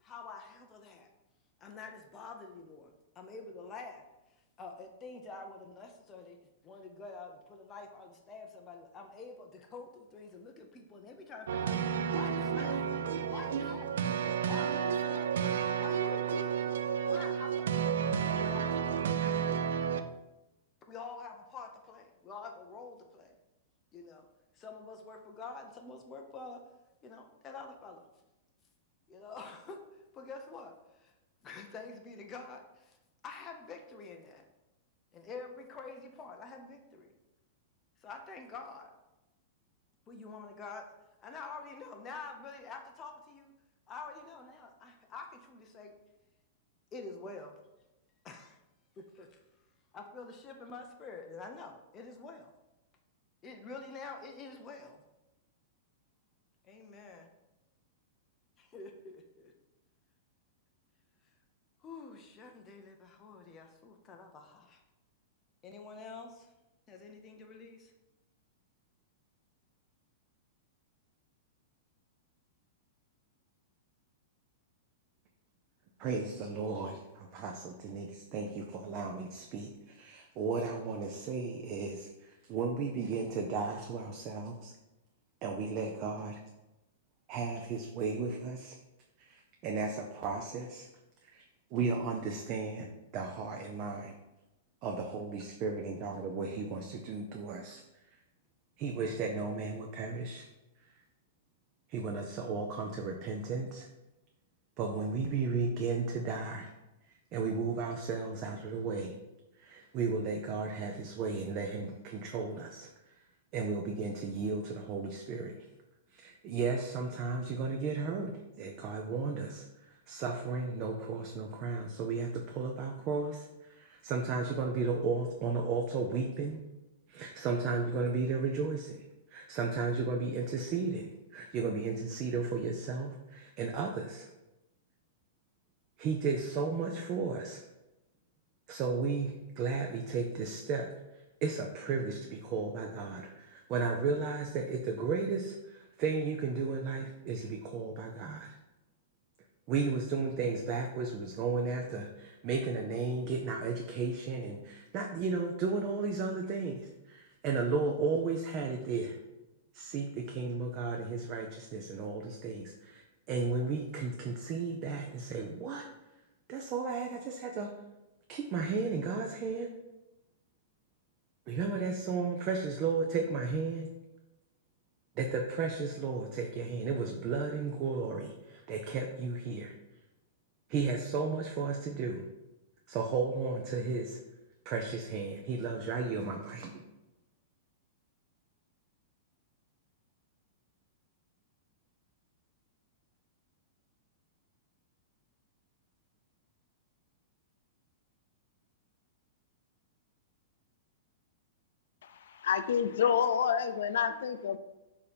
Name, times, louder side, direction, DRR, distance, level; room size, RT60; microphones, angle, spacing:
voice 1, 0.0-1.1 1.6-4.0 4.6-6.4 6.6-12.9 13.3-14.1 14.4-15.5 15.8-16.8 17.0-17.7 18.0-20.0 20.9-23.3 23.9-24.3 24.5-26.6 27.0-28.0 29.1-29.8 30.1-31.1 31.4-33.0 33.2-34.4 35.1-37.1 38.0-38.9 40.1-40.9 41.2-43.5 43.9-46.0 46.9-47.5 48.2-48.6 49.0-49.4 49.9-52.5 53.4-55.0 56.6-57.3 58.6-59.5 61.8-64.8 65.6-66.5 66.9-67.9, left 4 dB, 20° left, 3 dB, 0.5 m, -47 dB
sound 1, 11.5-20.0, right 8 dB, 80° right, 0.4 m, -31 dB
voice 2, 76.0-84.7 85.4-86.4 87.3-88.8 89.2-90.9 91.2-94.1 94.8-97.8 98.8-100.5 101.9-103.9 104.8-106.7 107.1-109.2 109.6-112.9 113.5-115.5 116.1-126.6 127.1-129.0 129.3-134.3 136.0-137.6 138.7-140.9 141.4-148.5 149.7-159.2 159.7-165.9 166.5-167.7 168.3-169.7 171.5-173.9 175.2-179.7 180.7-182.2 182.9-184.2 184.7-186.8, right 4 dB, 30° right, 2 dB, 0.5 m, -34 dB
voice 3, 202.4-204.6, left 8 dB, 80° left, 11 dB, 0.4 m, -28 dB
6.7 x 2.8 x 5.0 m, 0.97 s
supercardioid pair, 165°, 0 cm